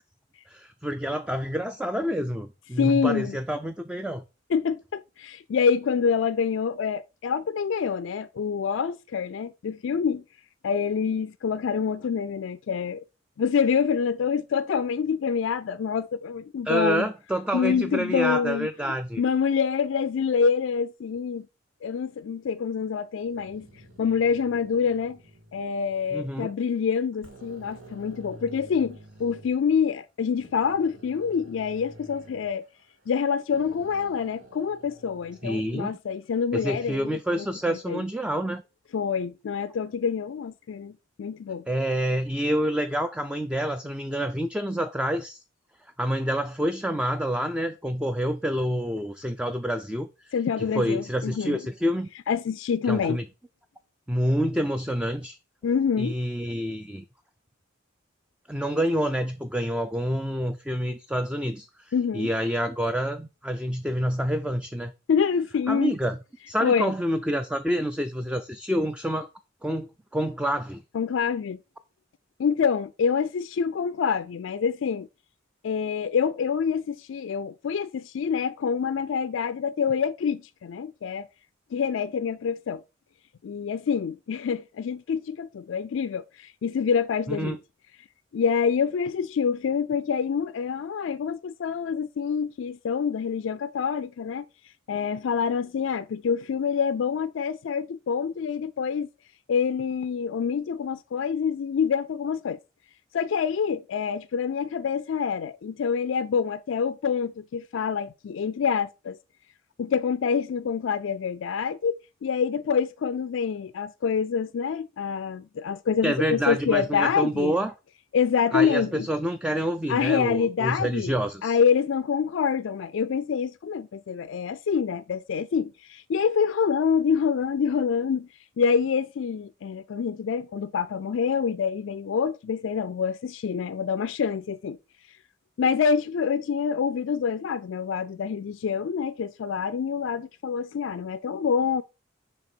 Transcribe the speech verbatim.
Porque ela tava engraçada mesmo. Não Sim. parecia estar muito bem, não. E aí, quando ela ganhou, é, ela também ganhou, né? O Oscar, né? Do filme. Aí eles colocaram outro meme, né? Que é. Você viu a Fernanda Torres totalmente premiada? Nossa, foi muito bom. Aham, totalmente Muito premiada, é bom. verdade. Uma mulher brasileira, assim. Eu não sei, não sei quantos anos ela tem, mas uma mulher já madura, né? É, tá Uhum. brilhando, assim. Nossa, tá muito bom. Porque, assim, o filme. A gente fala do filme e aí as pessoas. É, já relacionam com ela, né? Com a pessoa. Então, Sim. nossa, e sendo Esse mulher filme é, foi é sucesso perfeito. mundial, né? Foi. Não é à toa que ganhou o Oscar, né? Muito bom. É, e o legal é que a mãe dela, se não me engano, há vinte anos atrás, a mãe dela foi chamada lá, né? Concorreu pelo Central do Brasil, Central que do foi. Você Brasil. já assistiu Uhum. esse filme? Assisti Que é um também. filme muito emocionante. Uhum. E não ganhou, né? Tipo, ganhou algum filme dos Estados Unidos. E Uhum. aí agora a gente teve nossa revanche, né? Sim. Amiga, sabe qual Oi. filme eu queria saber? Não sei se você já assistiu, um que chama Con Conclave. Conclave. Então, eu assisti o Conclave, mas assim, é, eu, eu ia assistir, eu fui assistir, né, com uma mentalidade da teoria crítica, né, que é que remete à minha profissão. E assim, a gente critica tudo, é incrível. Isso vira parte da Uhum. gente. E aí eu fui assistir o filme porque aí é, ah, algumas pessoas assim que são da religião católica, né, é, falaram assim, ah, porque o filme ele é bom até certo ponto e aí depois ele omite algumas coisas e inventa algumas coisas. Só que aí, é, tipo, na minha cabeça era, então ele é bom até o ponto que fala que, entre aspas, o que acontece no conclave é verdade, e aí depois quando vem as coisas, né, a, as coisas Que é da verdade, mas não é tão sociedade, boa. Aí as exatamente, pessoas não querem ouvir, a né? o- os realidade, aí religiosos. eles não concordam, né? Eu pensei isso comigo, pensei, é assim, né? Deve ser assim. E aí foi enrolando, enrolando, enrolando. E aí esse, é, quando a gente, né, quando o Papa morreu, e daí veio outro, pensei, não, vou assistir, né? Vou dar uma chance, assim. Mas aí, tipo, eu tinha ouvido os dois lados, né? O lado da religião, né, que eles falaram, e o lado que falou assim, ah, não é tão bom,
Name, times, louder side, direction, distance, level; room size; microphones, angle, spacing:
voice 1, 0.5-4.2 16.7-19.2 26.1-26.5 35.4-35.9 36.5-38.6 41.7-45.4 46.0-50.3 50.7-52.1 52.8-53.2 54.1-55.4 56.0-57.0 58.5-64.9 65.7-66.2 66.5-69.3 69.6-70.8 87.3-87.6 116.0-117.7 118.5-121.6, equal, 5° right, 0.3 m, -28 dB
voice 2, 2.8-3.4 4.5-10.2 10.6-13.0 13.4-17.1 17.5-21.5 21.8-23.7 24.0-25.2 25.5-32.7 33.1-37.1 37.4-38.0 38.9-40.9 41.2-41.6 50.3-51.6 52.3-53.2 55.6-56.2 61.9-62.3 65.1-65.9 66.6-66.9 70.9-71.6 72.4-75.1 75.6-81.3 81.7-82.8 83.4-87.6 88.3-94.4 94.9-99.1 99.5-102.6 103.1-109.2 109.8-117.5 118.1-119.1 119.9-121.1 121.4-128.3 128.6-134.8 135.6-141.8, left 6 dB, 65° left, 0.3 m, -26 dB
sound 1, 23.2-26.1 26.7-26.8 27.2-29.5 30.3-33.2 33.5-35.9, right 1 dB, 90° right, 2.3 m, -49 dB
6.6 x 3.3 x 5.9 m
head